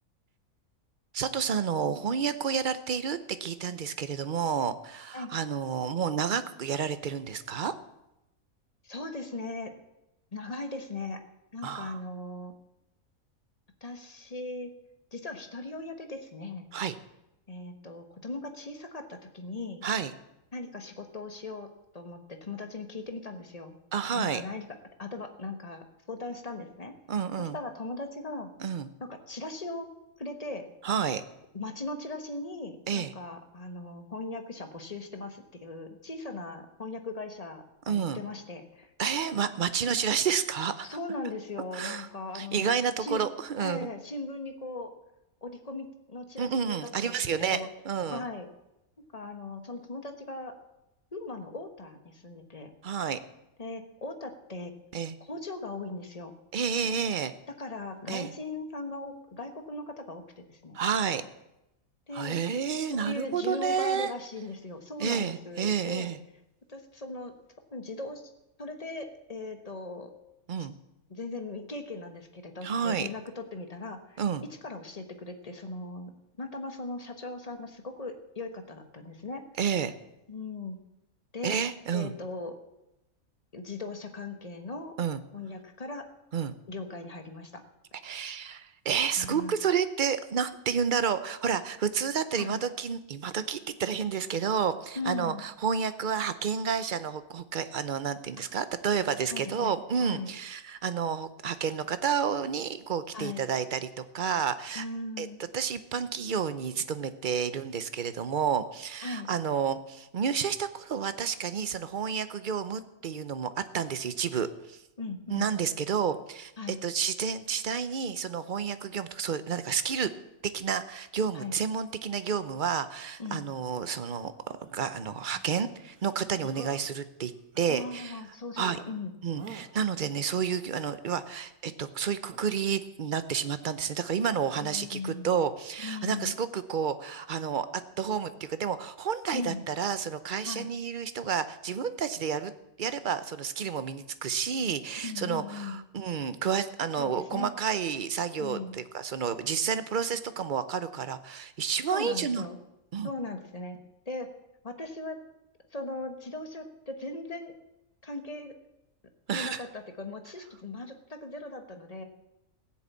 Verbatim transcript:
佐藤さん、あの、翻訳をやられているって聞いたんですけれども、はい、あの、もう長くやられてるんですか？そうですね。長いですね。なんかああ、の、私、実は一人親でですね、はい、えっと、子供が小さかった時にはい、何か仕事をしようと思って友達に聞いてみたんですよ。あ、なんはい、か何か、アドバ、なんか相談したんですね。うんうん、そしたら友達が、うん、なんかチラシをくれて、はい、町のチラシになんええ、か、あの、翻訳者募集してますっていう小さな翻訳会社うん。が載ってまして、えー、ま、街のチラシですか？ そうなんですよ。なんか、あ意外なの、ところ。し、うん。ええ新聞にこう、折り込みのチラシうんうんうん。ありまだったんですすよね。けど、うん。はい。なんか、あの、その友達が、群馬の太田に住んでて、はい。で、太田ってえ、工場が多いんですよ。ええ、だから外ええ、ええ、人さんが多く、外国の方が多くてですね。はい。で、ええ、そういう需なるほど要があるらね。しいんですよ。そうなんでええ、えす。え、で、私、その、多分自動、それで、えっと、ええ、うん。全然未経験なんですけれど、で、連はい。絡取ってみたら、うん。一から教えてくれて、その、たまたまその社長さんがすごく良い方だったんですね。ええ、うん。で、えっえ、と、自動車関係のうん、うん、翻訳からうん。業界に入りました。えー、すごくそはい。れって、なんて言うんだろう。ほら、普通だったら今はい。時、今時って言ったら変ですけど、うあの、ん。翻訳は派遣会社のほ、ほか、あの、なんて言うんですか？例えばですけど、そうですね。うん。はい。あの、派遣の方に、こう来ていたはい。だいたりとか、うえっと、ん。私一般企業に勤めているんですけれども、はい。あの、入社した頃は確かにその翻訳業務っていうのもあったんですよ、一部。うん。うん。なんですけど、えっと、はい。自然、次第にその翻訳業務とか、そういう、なんかスキル的な業務、はい。専門的な業務は、うん。あの、その、が、あの、派遣の方にお願いするって言って、ああ、そうですはい。か。うん。うん。なのでね、そういう、あの、は、えっと、そういうくくりになってしまったんですね。だから今のおう話聞くん。と、うあなんかすん。ごくこう、あの、アットホームっていうか、でも本来だっうん。たら、その会はい。社にいる人が自分たちでやる、やれば、そのスキルも身につくし、うん。その、うん。うん。うん、くわ、あそうでの、細すね。かい作業っていううん。か、その、実際のプロセスとかもわかるから、一そうなん番いいじゃない。ですよ。うん、そうなんですね。で、私は、その自動車って全然関係がなかったっていうか、もう知識全くゼロだったので、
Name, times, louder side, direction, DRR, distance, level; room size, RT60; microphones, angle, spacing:
voice 1, 1.1-7.7 11.6-12.0 16.7-17.0 19.8-20.1 23.9-24.4 27.1-27.6 28.6-28.9 30.8-31.2 32.9-33.1 37.9-38.2 39.0-40.9 41.7-42.1 42.3-43.9 46.4-48.3 52.8-53.2 54.9-55.2 56.5-57.3 58.1-58.3 60.7-61.2 62.1-64.1 65.0-66.2 70.5-70.7 72.6-73.1 74.2-74.4 79.6-79.9 81.4-82.1 85.0-85.2 86.3-86.5 88.0-104.8 105.2-105.3 105.5-114.8 115.3-120.1 120.4-124.3 124.6-127.3 127.6-128.2 128.6-128.8 129.2-142.5 142.8-152.5 152.9-153.1 159.3-159.6, right 7 dB, 45° right, 13 dB, 0.7 m, -30 dB
voice 2, 8.8-9.7 10.3-11.2 11.5-12.5 13.8-14.7 15.1-16.7 17.5-19.8 20.5-21.7 21.9-23.7 24.1-24.6 25.0-26.9 27.4-28.5 29.0-29.9 30.2-30.7 31.5-38.9 40.8-43.2 43.6-44.9 45.4-47.7 48.1-48.5 49.1-50.5 51.1-52.7 53.6-54.7 55.2-56.3 57.6-60.2 60.5-60.8 62.1-62.4 62.9-66.1 66.7-67.3 67.7-68.3 68.6-70.1 70.6-70.7 71.1-74.2 74.6-76.1 76.4-79.4 80.3-80.8 81.3-81.6 81.9-82.6 83.5-84.9 85.3-86.0 86.7-87.6 89.2-89.5 92.4-92.6 94.9-95.4 99.3-99.7 100.0-100.3 103.1-103.4 104.7-105.4 109.0-109.3 115.0-115.5 116.6-116.8 121.3-121.5 123.2-123.4 127.7-129.1 134.6-135.3 135.8-136.3 139.3-139.6 140.4-140.7 145.0-145.8 147.0-147.5 148.4-148.8 151.9-152.6 153.0-153.8 154.1-154.3 154.6-155.2 155.7-157.5 158.0-158.5 159.3-162.0, left 3 dB, 25° left, 6 dB, 1.4 m, -38 dB
sound 1, 122.2-122.8 123.3-123.5 124.6-124.8 125.3-125.6 125.9-126.2 126.5-126.9 127.3-128.2 128.5-128.8 129.3-129.7 130.2-131.2 132.3-132.4, right 6 dB, 75° right, 1.6 m, -48 dB
15.5 x 7.1 x 8.4 m, 0.91 s
omnidirectional pair, 1.5 m